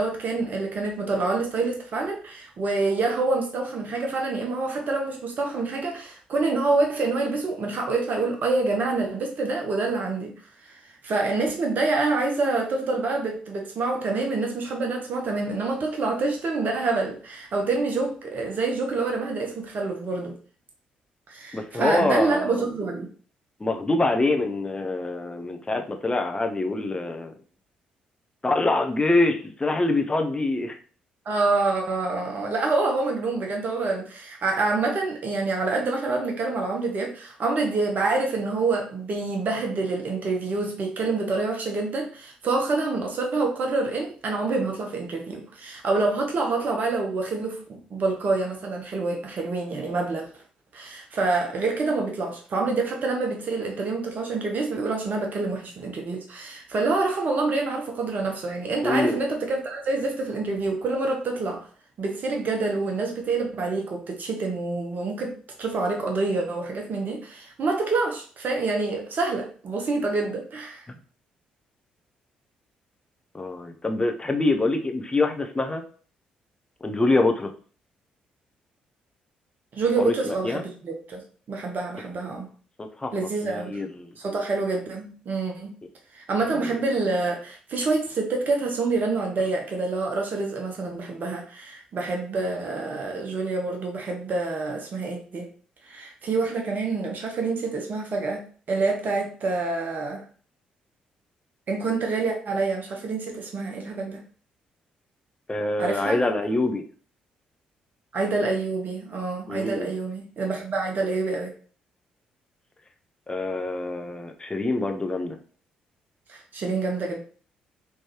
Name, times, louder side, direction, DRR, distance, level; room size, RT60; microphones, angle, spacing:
voice 1, 0.0-10.3 10.6-20.3 21.3-23.1 31.3-50.3 50.7-61.7 62.0-65.3 65.6-70.8 79.7-81.2 81.5-82.5 83.1-83.8 84.2-85.7 86.1-95.5 95.9-100.2 101.7-104.2 105.8-106.2 108.1-111.5 116.3-117.2, right 3 dB, 50° right, 1 dB, 0.9 m, -27 dB
voice 2, 21.5-22.7 23.6-27.3 28.4-30.8 58.8-59.2 73.3-75.8 76.8-77.5 80.0-80.6 83.0-83.1 83.5-84.1 86.5-86.7 105.5-106.8 109.5-109.9 113.3-115.4, left 2 dB, 20° left, 5 dB, 0.8 m, -25 dB
4.5 x 3.1 x 3.0 m, 0.42 s
hypercardioid pair, 45°, 4 cm